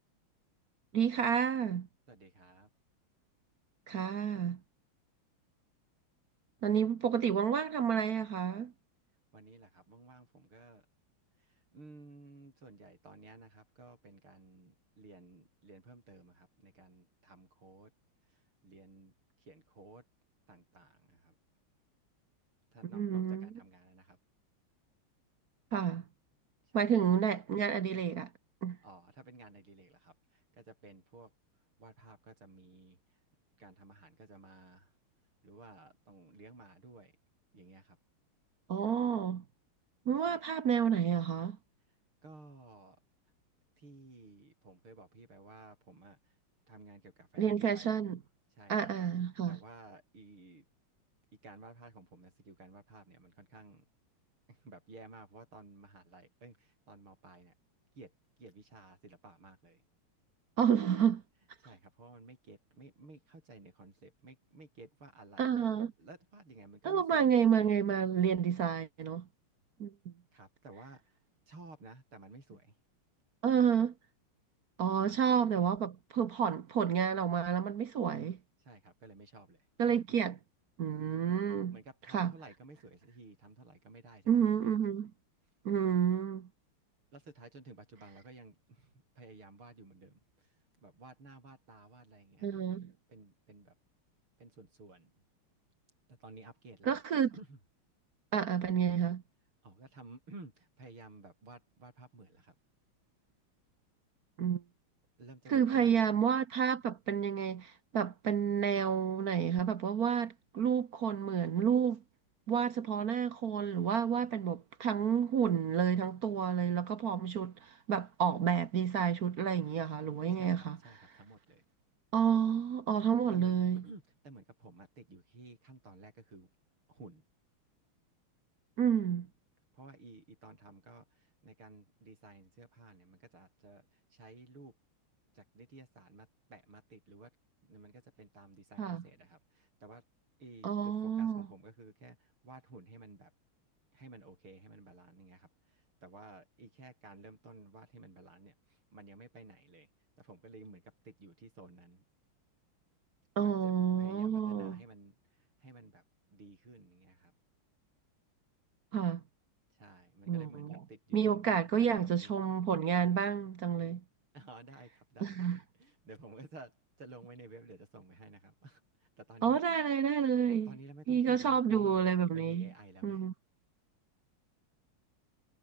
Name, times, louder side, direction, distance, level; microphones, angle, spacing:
voice 1, 0.9-1.9 3.9-4.6 6.6-8.7 22.9-23.5 25.7-26.0 26.7-28.3 28.6-28.8 38.7-39.4 40.1-41.6 47.4-48.2 48.7-49.6 60.6-61.2 65.4-65.9 66.8-69.3 69.8-70.1 73.4-73.9 74.8-78.4 79.8-80.3 80.8-81.8 82.1-82.3 84.3-85.1 85.6-86.5 92.4-92.9 96.9-97.3 98.3-99.2 104.4-104.6 105.5-112.0 112.5-120.8 122.1-123.8 128.8-129.3 138.8-139.0 140.6-141.5 153.4-154.8 158.9-159.2 160.3-160.8 161.1-164.0 165.2-165.6 169.4-170.7 171.1-172.7 173.0-173.3, right 8 dB, 55° right, 1.3 m, -30 dB
voice 2, 2.1-2.7 6.7-6.8 9.3-10.9 11.4-17.9 18.3-20.0 20.5-21.3 22.7-24.2 26.7-26.9 28.8-31.3 31.8-33.2 33.6-34.9 35.4-37.1 37.5-38.0 40.2-40.4 42.2-43.0 43.8-46.4 46.7-48.0 48.5-48.8 49.5-50.6 51.4-53.8 54.5-57.5 58.0-58.1 58.4-59.8 61.6-65.6 66.0-67.3 70.3-71.2 71.5-72.8 75.0-75.3 78.6-80.2 81.7-84.7 87.1-90.6 90.8-92.6 93.1-93.8 94.4-95.1 96.1-97.0 97.3-97.6 99.6-102.5 105.2-106.2 120.3-121.6 123.3-126.5 126.9-127.2 129.7-134.7 135.3-137.3 137.6-140.0 140.4-143.3 143.9-149.9 150.2-152.0 153.4-153.5 154.0-156.0 156.3-157.3 159.7-162.4 164.3-165.4 165.8-169.8 170.3-172.0 172.3-173.3, right 2 dB, 75° right, 8.4 m, -54 dB
omnidirectional pair, 2.4 m